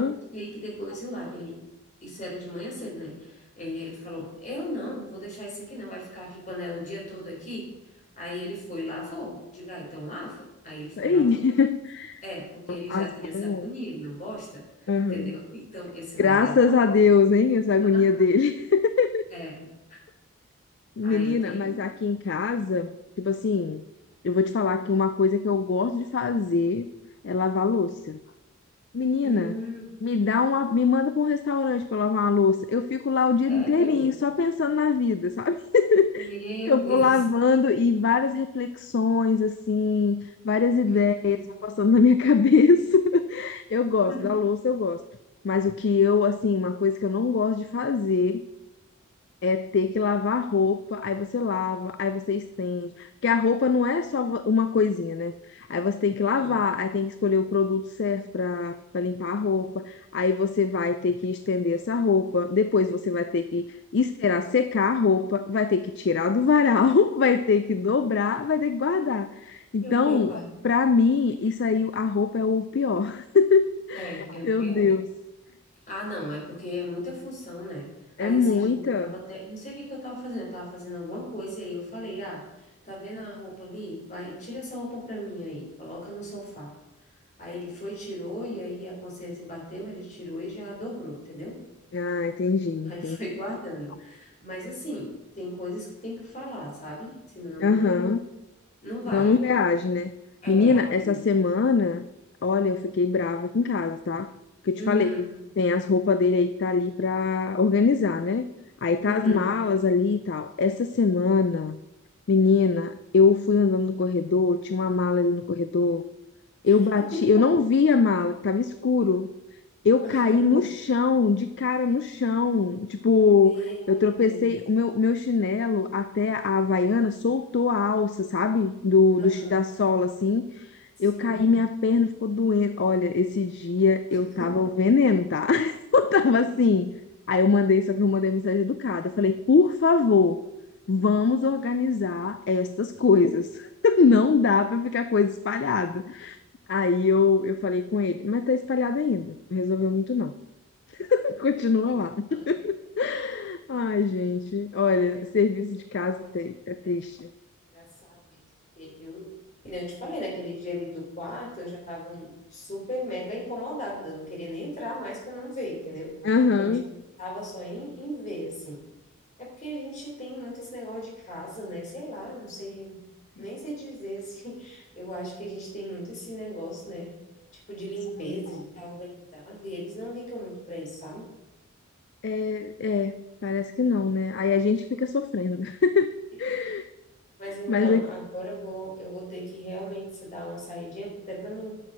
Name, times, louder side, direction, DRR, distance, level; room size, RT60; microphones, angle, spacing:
voice 1, 0.3-1.6 2.0-7.7 8.2-11.4 12.2-17.1 17.9-18.3 19.3-20.0 21.0-21.8 29.2-29.9 33.5-34.1 36.2-37.2 40.9-41.5 44.1-44.3 56.4-56.6 69.8-70.5 73.9-74.9 75.9-77.9 78.2-86.7 87.4-91.6 92.9-98.2 98.8-99.4 100.4-101.2 104.8-105.3 109.0-109.5 116.7-116.8 117.1-117.3 120.0-120.5 123.4-124.5 129.2-129.7 131.0-131.4 134.1-134.6 151.9-152.5 154.9-155.3 156.1-156.3 156.7-157.0 157.7-158.4 158.8-159.3 159.6-166.2 166.6-166.8 167.2-168.8 169.4-173.0 173.4-177.1 177.7-181.3 187.4-191.8, equal, 35° left, -3 dB, 3.6 m, -37 dB
voice 2, 11.0-12.2 12.7-13.7 14.9-15.3 16.2-19.2 21.0-22.9 23.2-23.8 24.2-26.9 27.2-28.2 28.9-29.5 30.0-36.3 36.7-41.4 41.6-45.0 45.4-48.4 49.4-70.3 70.6-75.0 78.2-79.1 91.9-93.2 97.6-98.2 99.1-100.1 100.5-102.1 102.4-104.3 104.6-105.1 105.6-108.4 108.8-111.8 112.3-116.0 116.6-119.3 119.8-123.6 123.9-137.0 137.3-140.4 140.9-146.4 146.7-150.3 151.0-157.3 166.2-166.8 178.3-178.4 182.2-186.9 187.7-188.0, left 5 dB, 50° left, 12 dB, 0.4 m, -23 dB
10.5 x 6.4 x 6.2 m, 0.96 s
head